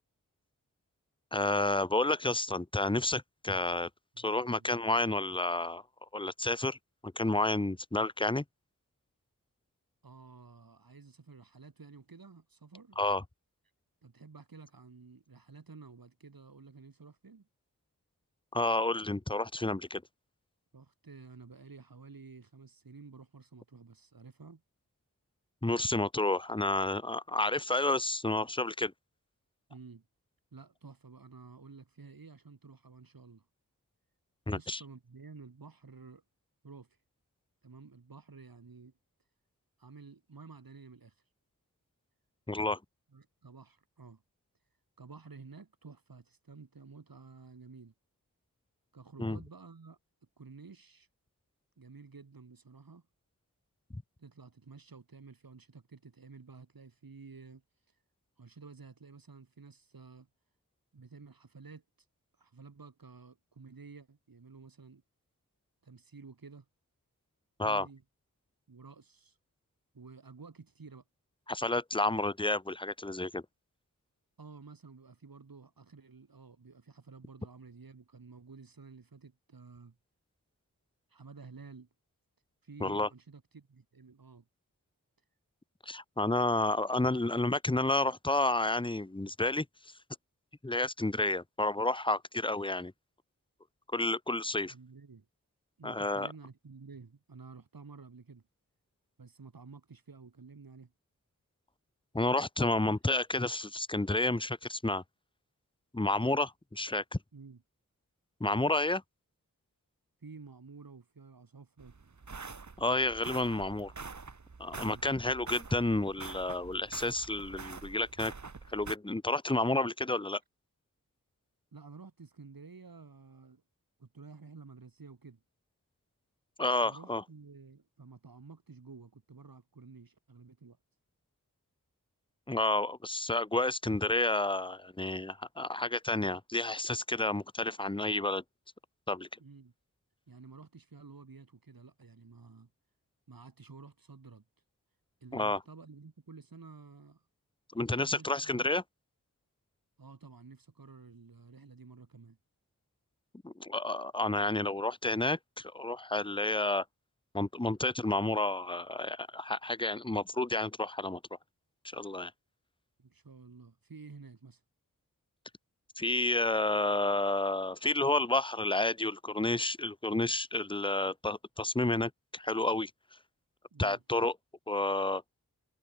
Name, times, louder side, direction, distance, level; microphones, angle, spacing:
voice 1, 1.3-3.9 4.2-5.8 6.1-6.8 7.0-8.4 13.0-13.2 18.5-20.0 25.6-28.9 34.5-34.8 42.5-42.8 49.2-49.4 53.9-54.0 67.6-67.9 71.5-73.4 82.8-83.1 85.9-89.6 90.6-92.9 93.9-94.7 95.8-96.3 102.1-105.0 105.9-107.0 108.4-109.0 112.8-113.9 114.6-118.3 118.7-120.4 126.6-127.2 132.5-138.4 139.1-139.3 145.3-145.6 147.7-148.8 153.4-156.8 157.3-161.2 161.9-162.3 166.0-172.9 173.8-174.3 174.7-175.2, left 2 dB, 15° left, 1.2 m, -30 dB
voice 2, 4.1-4.7 10.0-13.0 14.0-17.5 20.7-24.6 29.7-30.0 30.5-33.5 34.5-36.2 36.6-37.0 37.6-38.9 39.8-41.2 43.1-44.2 45.0-47.9 48.9-50.0 50.4-51.1 51.8-53.0 54.2-57.6 57.9-58.0 58.4-60.3 60.9-61.8 62.4-65.0 65.8-66.7 67.6-68.0 68.7-69.4 69.9-71.0 74.4-80.0 81.1-81.9 82.6-84.4 87.0-87.3 94.7-95.3 95.8-98.4 99.2-100.9 107.3-107.6 110.2-112.0 114.7-115.0 121.7-123.6 124.0-125.4 126.8-130.8 139.4-139.7 140.3-142.7 143.3-144.4 145.2-147.2 148.0-148.6 150.0-152.4 163.0-164.6 173.7-174.0, right 4 dB, 75° right, 4.7 m, -52 dB
sound 1, 111.8-119.0, right 4 dB, 50° right, 2.0 m, -46 dB
wide cardioid pair, 90°, 36 cm